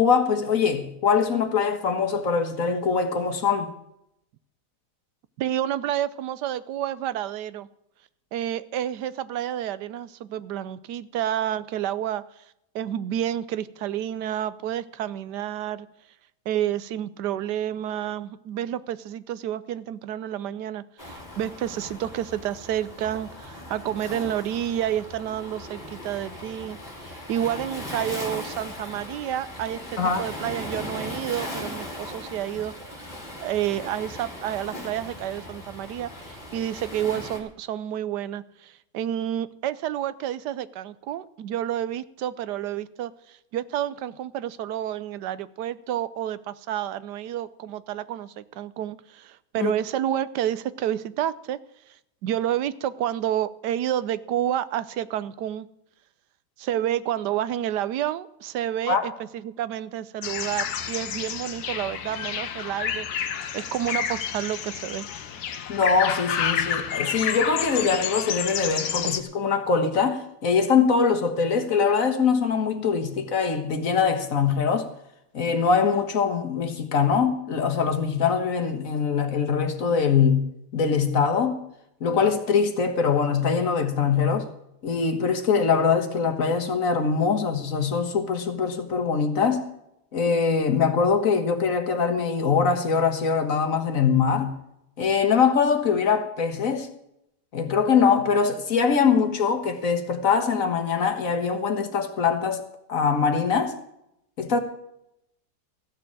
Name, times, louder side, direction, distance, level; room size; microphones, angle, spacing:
voice 1, 0.0-3.7 30.0-30.3 49.6-49.7 58.9-59.1 65.7-74.9 75.3-81.6 82.0-84.5 84.8-89.7 90.1-94.6 95.0-96.9 97.5-103.8 104.4-104.6, left 5 dB, 55° left, 1.7 m, -23 dB
voice 2, 5.4-7.7 8.3-12.2 12.7-15.9 16.5-33.1 33.4-51.6 52.2-55.7 56.6-59.1 59.4-63.1 63.5-65.1, right 11 dB, 90° right, 1.3 m, -29 dB
Waves surf, 21.0-37.4, left 1 dB, 25° left, 3.2 m, -38 dB
sound 1, 60.2-69.2, left 8 dB, 75° left, 1.5 m, -29 dB
15.0 x 6.9 x 8.7 m
omnidirectional pair, 1.7 m